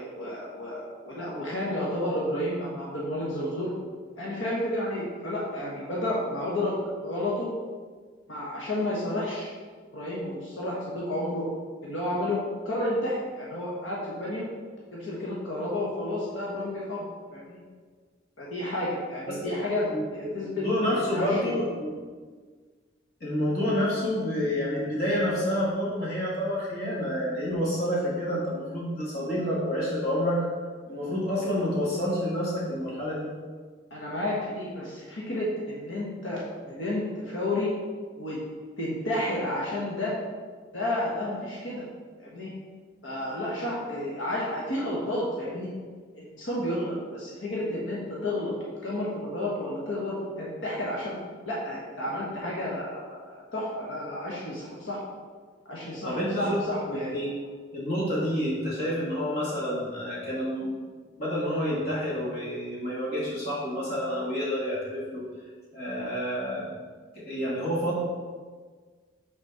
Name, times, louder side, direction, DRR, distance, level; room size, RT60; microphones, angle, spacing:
voice 1, 0.0-3.7 4.2-6.8 7.0-7.5 8.3-9.5 9.9-11.5 11.8-14.4 14.9-17.0 17.3-17.6 18.4-19.9 20.1-21.6 33.9-37.7 38.2-38.4 38.8-40.2 40.7-41.8 42.2-42.5 43.0-45.7 46.1-48.5 48.8-51.2 51.5-55.0 55.7-57.1, left 1 dB, 80° left, -6 dB, 1.3 m, -31 dB
voice 2, 19.9-21.9 23.2-30.4 30.9-33.3 56.0-56.6 56.9-57.3 57.7-60.7 61.2-65.2 65.7-66.7 67.2-68.0, equal, 50° left, -7 dB, 1.7 m, -28 dB
6.3 x 4.2 x 4.5 m, 1.5 s
head